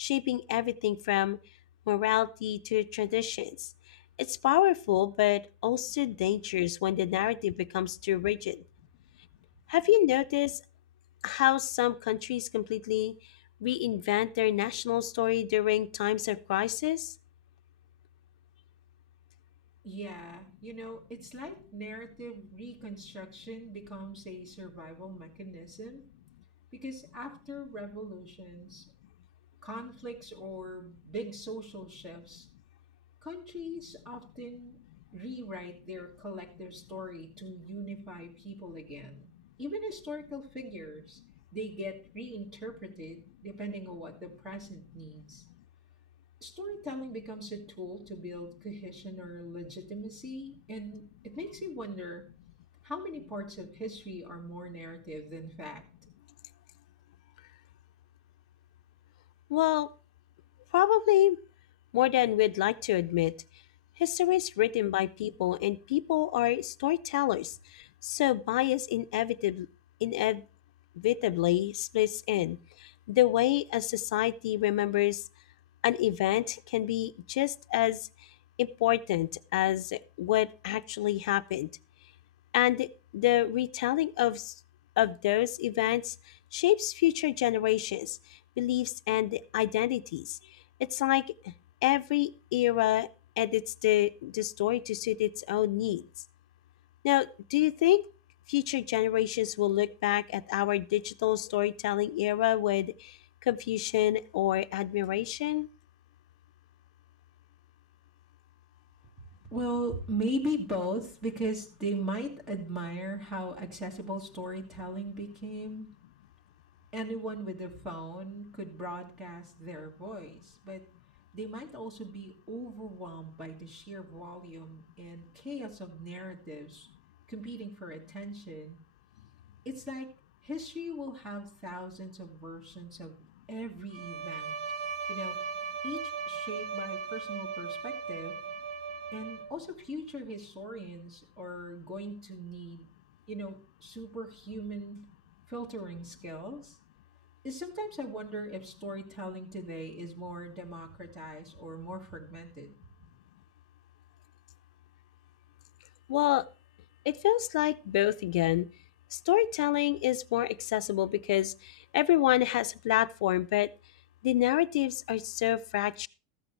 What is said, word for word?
shaping everything from morality to traditions. It's powerful, but also dangerous when the narrative becomes too rigid. Have you noticed how some countries completely reinvent their national story during times of crisis? Yeah, you know, it's like narrative reconstruction becomes a survival mechanism because after revolutions, conflicts, or big social shifts, countries often rewrite their collective story to unify people again. Even historical figures, they get reinterpreted depending on what the present needs. Storytelling becomes a tool to build cohesion or legitimacy, and it makes you wonder how many parts of history are more narrative than fact. Well, probably more than we'd like to admit. History is written by people, and people are storytellers, so bias inevitably, inevitably splits in. The way a society remembers an event can be just as important as what actually happened. And the retelling of, s- of those events shapes future generations, beliefs, and identities. It's like every era edits the, the story to suit its own needs. Now, do you think future generations will look back at our digital storytelling era with confusion or admiration? Well, maybe both, because they might admire how accessible storytelling became. Anyone with a phone could broadcast their voice, but they might also be overwhelmed by the sheer volume and chaos of narratives competing for attention. It's like history will have thousands of versions of every event, you know, each shaped by personal perspective. And also, future historians are going to need, you know, superhuman filtering skills. Sometimes I wonder if storytelling today is more democratized or more fragmented. Well, it feels like both again. Storytelling is more accessible because everyone has a platform, but the narratives are so fragile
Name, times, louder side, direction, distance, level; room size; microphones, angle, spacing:
voice 1, 0.0-1.4 1.9-3.5 4.2-8.6 9.7-10.5 11.2-13.1 13.6-17.1 59.5-59.9 60.7-61.4 61.9-63.3 64.0-67.5 68.0-69.7 70.0-70.4 71.0-72.6 73.1-75.2 75.8-78.0 78.6-81.7 82.5-82.9 83.1-84.5 85.0-86.1 86.5-88.2 88.6-90.4 90.9-91.2 91.8-93.1 93.4-96.0 97.0-98.0 98.5-103.1 103.5-105.7 156.1-156.4 157.1-158.7 159.1-161.5 161.9-163.7 164.2-166.1, left 15 dB, 75° left, 0.4 m, -27 dB
voice 2, 19.8-26.0 26.7-28.8 29.6-32.5 33.2-34.8 35.1-39.3 39.6-41.2 41.5-45.4 46.4-52.2 52.8-55.8 109.4-115.9 116.9-120.8 121.3-126.9 127.3-128.8 129.7-130.1 130.4-133.2 133.5-134.5 135.1-135.4 135.8-138.4 139.1-142.9 143.3-145.1 145.5-146.7 147.4-152.8, equal, 10° right, 1.7 m, -40 dB
Bowed string instrument, 133.9-139.7, right 5 dB, 50° right, 0.9 m, -37 dB
13.5 x 7.9 x 4.4 m
supercardioid pair, 175°, 4 cm